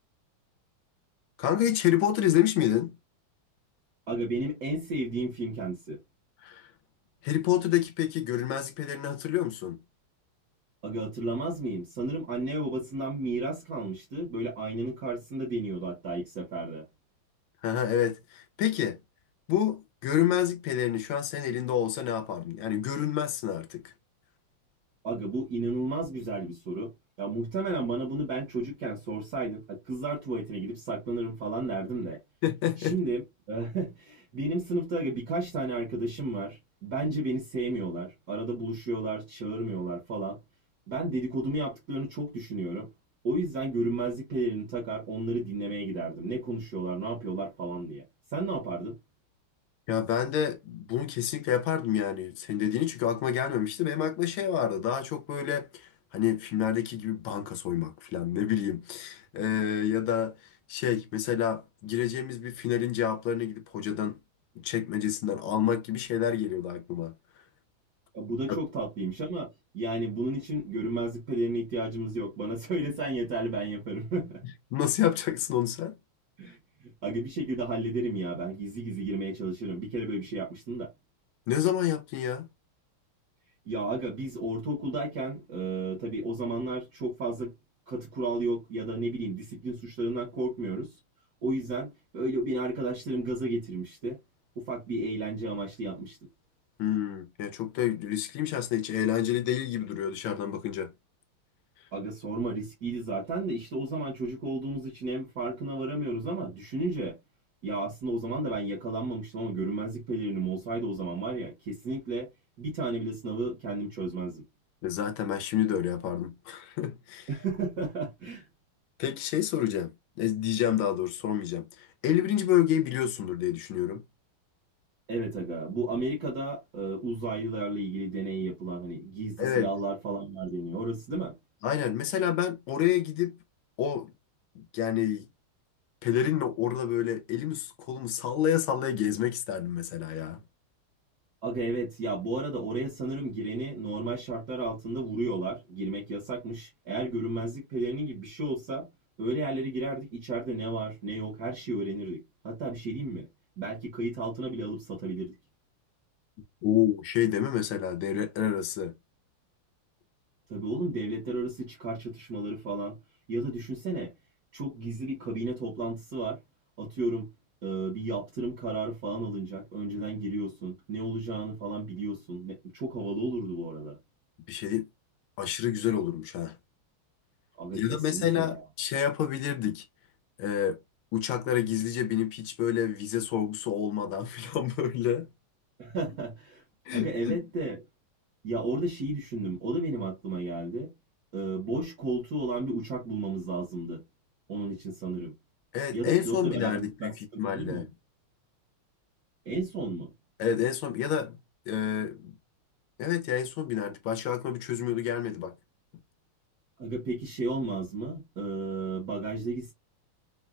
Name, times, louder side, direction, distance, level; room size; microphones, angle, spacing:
voice 1, 1.4-3.0 6.4-6.7 7.2-9.8 17.6-19.0 19.5-23.9 32.4-33.0 49.9-60.3 60.7-64.2 64.6-67.1 74.7-76.0 81.5-82.5 96.8-100.9 114.8-117.3 119.0-124.0 129.4-129.7 131.6-133.4 133.8-134.1 134.5-135.3 136.0-140.4 156.6-159.0 174.5-174.9 175.4-176.5 177.7-179.8 180.4-180.8 181.1-185.3 186.9-187.4 195.7-197.1 197.4-197.9 200.4-201.4 201.7-202.4 203.0-205.6, left 10 dB, 75° left, 1.4 m, -28 dB
voice 2, 4.1-6.0 10.8-16.8 25.0-26.9 27.2-32.2 32.8-33.2 33.5-40.4 40.9-42.9 43.2-48.0 48.3-48.9 68.1-69.5 69.7-74.4 76.4-76.6 77.0-80.9 83.7-87.5 87.9-90.9 91.4-94.2 94.6-96.2 101.9-107.2 107.6-112.3 112.6-114.4 117.3-118.4 125.1-131.3 141.4-148.9 149.2-153.3 153.6-155.3 160.5-163.0 163.3-164.1 164.5-166.4 166.8-167.3 167.6-174.0 177.6-178.6 185.8-186.6 186.9-187.8 188.4-190.9 191.3-194.0 194.5-195.3 195.9-197.9 199.5-200.1 206.8-209.7, right 2 dB, 60° right, 1.2 m, -33 dB
3.9 x 2.1 x 2.3 m
omnidirectional pair, 2.4 m